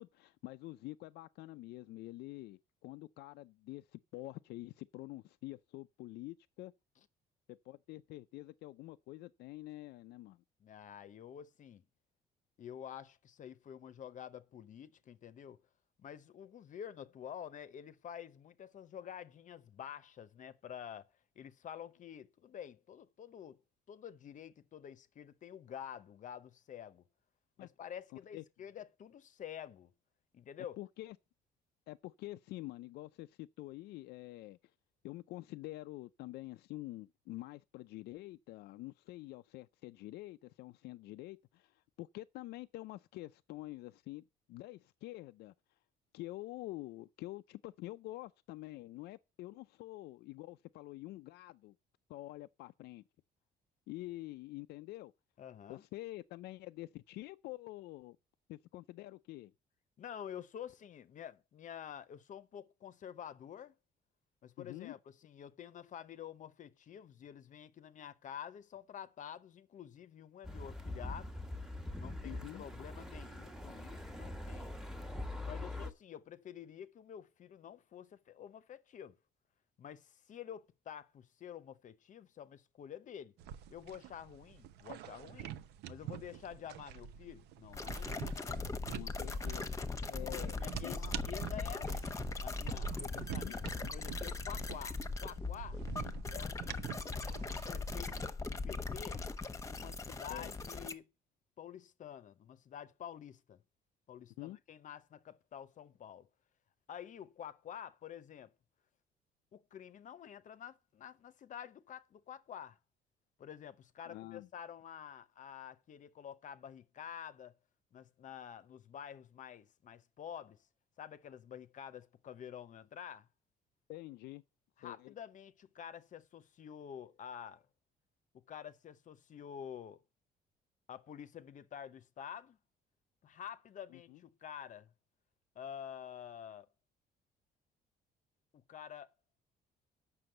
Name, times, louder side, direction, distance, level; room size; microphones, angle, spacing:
voice 1, 0.0-6.7 7.5-10.4 27.6-27.7 28.3-28.4 30.8-31.2 31.9-34.6 35.0-45.5 46.1-51.8 52.1-53.0 53.9-55.1 55.7-58.2 58.5-59.5 64.6-64.9 72.2-72.6 89.0-89.7 90.1-90.6 90.8-91.1 93.3-93.5 100.3-100.5 104.4-104.6 114.1-114.5 123.9-124.4 124.8-125.1 133.9-134.2, left 18 dB, 80° left, 0.5 m, -47 dB
voice 2, 10.6-11.8 12.6-15.6 16.0-21.1 21.4-23.6 23.9-27.0 27.6-29.9 30.3-30.8 55.4-55.8 60.0-63.8 64.4-71.3 72.0-74.8 75.4-79.2 79.8-83.3 83.7-85.5 85.9-89.1 89.7-89.8 90.2-93.6 93.9-95.8 96.3-97.1 97.4-99.2 99.7-101.1 101.6-103.6 104.1-106.3 106.9-108.5 109.5-112.8 113.4-117.6 117.9-120.6 121.0-123.3 124.8-127.6 128.3-130.0 130.9-132.6 133.2-134.9 135.6-136.7 138.5-139.1, left 9 dB, 50° left, 0.8 m, -49 dB
A stroll through an industrial estate, 70.4-75.9, left 2 dB, ahead, 1.3 m, -43 dB
sound 1, 83.4-98.3, right 10 dB, 85° right, 0.8 m, -47 dB
sound 2, 87.7-100.9, left 3 dB, 20° left, 1.1 m, -40 dB
7.8 x 6.2 x 7.7 m
cardioid pair, 110°, 17 cm